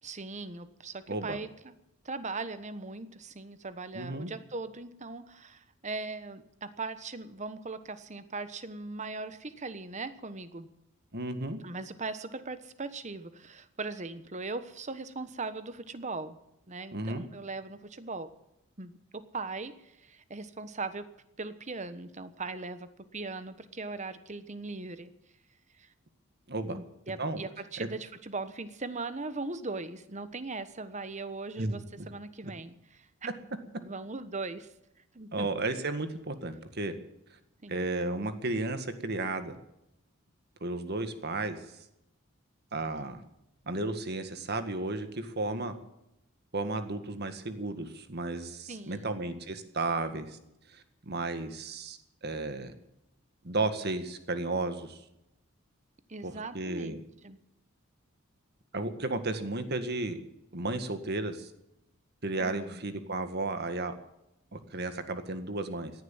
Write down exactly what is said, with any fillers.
Sim, o só que o Oba. pai tra trabalha, né, muito, assim, trabalha o dia Uhum. todo, então, eh, a parte vamos colocar assim, a parte maior fica ali, né, comigo. Uhum. Mas o pai é super participativo. Por exemplo, eu sou responsável do futebol, né, então eu Uhum. levo no futebol. Hum, o pai é responsável p pelo piano, então o pai leva para o piano, porque é o horário que ele tem livre. Oba, E a e a então, partida de é futebol no fim de semana vão os dois, não tem essa: "Vai eu hoje, você semana que vem". Vão os dois. Ó, esse é muito importante, porque, Sim. eh, uma criança criada pelos dois pais, a a neurociência sabe hoje que forma forma adultos mais seguros, mais Sim. mentalmente estáveis, mais, eh, dóceis, carinhosos. Porque Exatamente. o que acontece muito é de mães solteiras criarem o Uhum. filho com a avó, aí a a criança acaba tendo duas mães.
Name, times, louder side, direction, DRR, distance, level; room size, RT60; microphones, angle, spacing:
voice 1, 0.0-1.7 2.0-10.7 11.6-16.4 16.7-18.3 18.8-21.1 21.4-25.1 25.8-25.9 26.7-33.4 33.8-34.7 35.1-35.5 37.6-37.8 48.7-49.2 56.1-57.4 62.4-62.8, right 3 dB, 35° right, 12 dB, 1.2 m, -39 dB
voice 2, 1.1-1.4 3.9-4.3 11.1-11.6 16.9-17.2 26.5-26.8 27.2-27.4 27.8-27.9 31.6-32.1 35.3-37.0 37.7-39.6 40.6-41.6 42.7-43.2 43.7-45.8 46.5-50.4 50.7-52.7 53.4-55.0 56.2-57.0 58.7-60.2 60.5-61.5 62.2-63.9 64.5-65.9, right 2 dB, 50° right, 9 dB, 1.8 m, -33 dB
17.5 x 11.0 x 7.2 m, 0.85 s
head